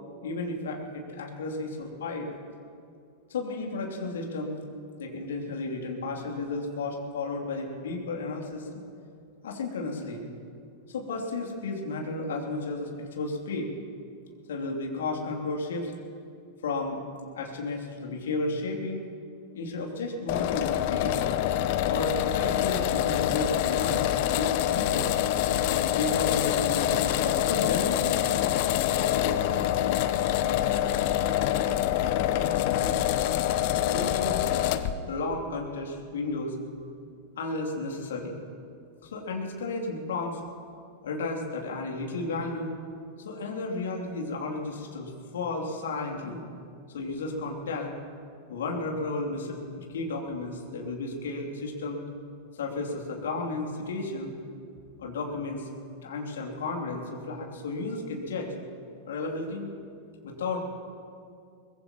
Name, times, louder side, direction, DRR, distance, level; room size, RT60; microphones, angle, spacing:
voice 1, 0.2-2.3 3.3-4.5 5.0-8.7 9.4-10.2 10.9-13.7 14.5-15.9 16.6-17.0 17.4-19.0 19.5-21.2 21.8-25.1 25.9-28.3 28.8-29.3 32.5-33.0 33.9-34.4 35.1-36.6 37.4-38.4 39.0-40.4 41.0-42.7 43.2-46.4 46.9-47.9 48.5-52.0 52.6-54.3 55.0-55.7 56.0-58.5 59.0-59.7 60.2-60.6, left 3 dB, 60° left, 0 dB, 2.9 m, -33 dB
sound 1, 20.3-34.9, left 12 dB, 45° left, 0.7 m, -26 dB
23.0 x 20.5 x 3.0 m, 2.3 s
figure-of-eight pair, 90°, 0 cm